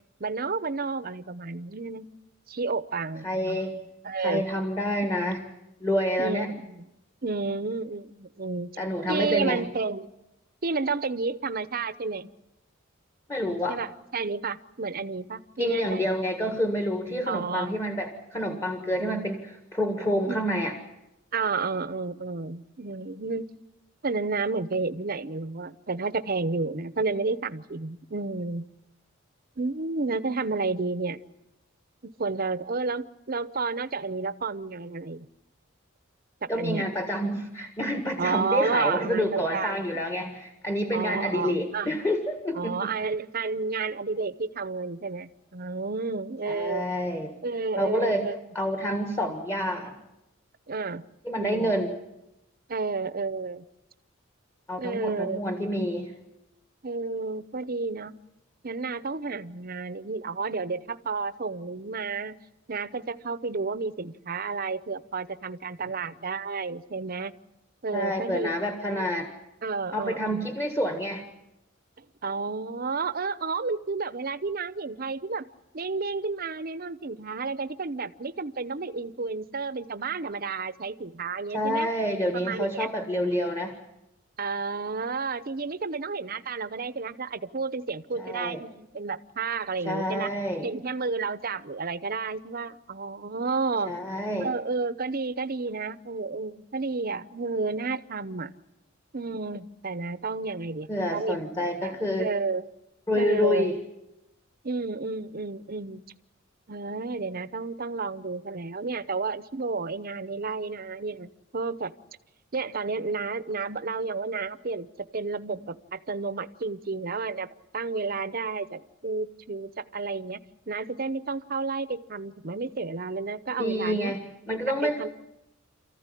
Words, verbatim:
บ้านนอกบ้านนอกอะไรประมาณนี้นะชิโอะปังใครเอใครอทำได้นะ รวยอืแล้วมเนี่ยอืมอืมอืมอืมแต่หนูทำที่ไม่เป็นไงมันเป็นที่มันต้องเป็นยีสต์ธรรมชาติใช่ไหมไม่รู้อะใช่ป่ะใช่อันนี้ป่ะเหมือนอันนี้ป่ะกิไม่แน่ใจนอย่างเดียวไงก็คือไม่รู้ที่ขอ๋อนมปังที่มันแบบขนมปังเกลือที่มันเป็นโพรงๆข้างในอะอ่าอ่าอ่าอ่าอืมอืมตอนนั้นน้ำเหมือนเคยเห็นที่ไหนไม่รู้ว่าแต่น่าจะแพงอยู่นะก็เลยไม่ได้สั่งกินอืมอืมแล้วจะทำอะไรดีเนี่ยควรจะเออแล้วแล้วปอนอกจากอันนี้แล้วปอมีงานอะไรจากก็อันเนี้ยมีงานประจำงานประอ๋อจำที่ขายวัสงานดุก่อประจสร้างอยู่แล้วไงอันนี้ำอ๋อเป็นงานอดิเรก อ่ะอ๋ออันอันงานอดิเรกที่ทำเงินใช่ไหมอืมเออใช่เออเออเราก็เลยเออเอาทั้งสองอย่างอ่าที่มันอืมได้เงินเออเออเอาเทั้งหมดทั้งมออ วลที่มีเออก็ดีเนาะงั้นนาต้องหางานอีกอ๋อเดี๋ยวเดี๋ยวถ้าปอส่งลิงก์มานาก็จะเข้าไปดูว่ามีสินค้าอะไรเผื่อปอจะทำการตลาดได้ใช่ไหมเออใช่ก็ดีเผื่อนะแบบถนัดเออเอาไปเออเออ ทำคลิปในสวนไงอ๋อเอออ๋อมันคือแบบเวลาที่น้าเห็นใครที่แบบเด้งเด้งขึ้นมาแนะนำสินค้าอะไรกันที่เป็นแบบไม่จำเป็นต้องเป็นอินฟลูเอนเซอร์เป็นชาวบ้านธรรมดาใช้สินค้าอย่างเงี้ยใช่ใช่ไหมเดี๋ยวนี้เขาชอประมาณอย่างเงี้ย บแบบเรียวๆนะอ่าจริงๆไม่จำเป็นต้องเห็นหน้าตาเราก็ได้ใช่ไหมเราอาจจะพูดเป็นเสียงพูดใช่ก็ได้เป็นแบบภาคอะไรอใชย่างนี้ใช่ไหม่เป็นแค่มือเราจับหรืออะไรก็ได้ใช่ป่ะอ๋อใชเออ่เออก็ดีก็ดีนะเออเออก็ดีอ่ะเออน่าทำอ่ะอืมแต่นะต้องยังไงดีเผื่อต้องมีสนใจก็คือเออรุเออยรุยอืมอืมอืมอืม เออเดี๋ยวนะต้องต้องลองดูกันแล้วเนี่ยแต่ว่าที่โบไองานในไร่นะเนี่ยก็แบบเนี่ยตอนเนี้ยน้าน้าเราอย่างว่าน้าเปลี่ยนจะเป็นระบบแบบอัตโนมัติจริงๆแล้วอ่ะนะตั้งเวลาได้จากมือถือจากอะไรเงี้ยน้าจะได้ไม่ต้องเข้าไร่ไปทำถูกไหมไม่เสียเวลาเลยนะก็เอาดีเวลาไงเนี้ยมันก็ต้องไม่กลับไปทำ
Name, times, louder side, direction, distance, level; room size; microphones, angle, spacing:
voice 1, 0.2-2.1 2.5-3.8 4.0-4.5 6.2-6.9 7.2-8.7 9.1-10.1 10.6-12.3 13.7-16.1 17.3-17.9 19.0-19.3 20.3-20.4 21.3-23.5 24.0-28.7 29.6-31.2 32.0-35.3 36.4-36.9 38.2-39.8 40.9-42.0 42.5-46.9 47.4-48.4 50.7-51.0 51.4-51.8 52.7-53.6 54.8-55.4 56.8-58.1 58.6-62.4 62.7-67.3 67.8-69.1 69.6-70.5 72.0-75.4 75.7-81.9 82.3-82.9 84.4-90.3 90.6-93.9 94.4-98.5 99.1-101.4 101.8-102.7 103.1-103.7 104.6-106.0 106.7-111.9 112.5-114.9 115.1-120.4 120.7-124.1 124.5-125.1, right 4 dB, 45° right, 0.9 m, -31 dB
voice 2, 3.2-3.8 4.2-5.4 5.8-6.5 8.8-9.7 13.3-13.8 15.6-19.4 19.7-20.7 36.5-43.0 46.5-47.3 47.7-48.3 48.5-50.0 51.2-52.0 54.7-56.2 67.9-69.3 69.9-71.3 81.5-83.7 88.2-88.6 89.8-90.7 93.8-94.5 100.9-102.3 103.1-103.8 123.6-125.1, equal, 15° left, 1.7 m, -28 dB
28.0 x 15.0 x 10.0 m
head